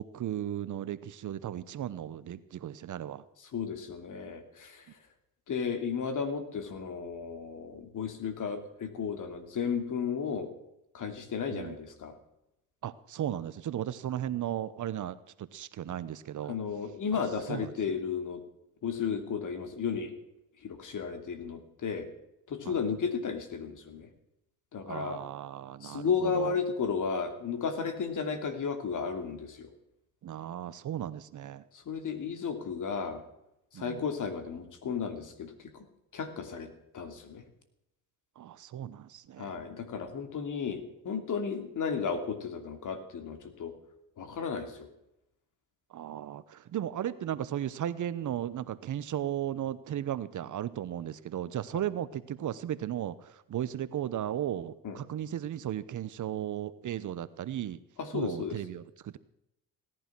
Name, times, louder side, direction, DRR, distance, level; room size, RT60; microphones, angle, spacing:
voice 1, 0.0-3.2 11.5-11.8 12.8-16.6 17.1-17.2 17.5-17.7 22.6-22.8 24.9-26.6 30.2-31.6 33.7-34.0 38.4-39.6 45.9-57.8 58.1-59.2, right 11 dB, 50° right, 16 dB, 0.9 m, -36 dB
voice 2, 3.5-4.8 5.5-10.5 10.9-12.1 16.5-18.4 18.8-20.1 20.6-22.1 22.5-24.1 24.7-25.2 25.8-29.7 31.7-33.2 33.7-35.8 36.1-36.7 36.9-37.4 39.4-43.7 44.2-44.9 51.7-51.8 54.8-55.0 58.0-58.6, left 6 dB, 50° left, 7 dB, 2.8 m, -34 dB
17.0 x 11.0 x 6.1 m, 0.84 s
supercardioid pair, 75°, 39 cm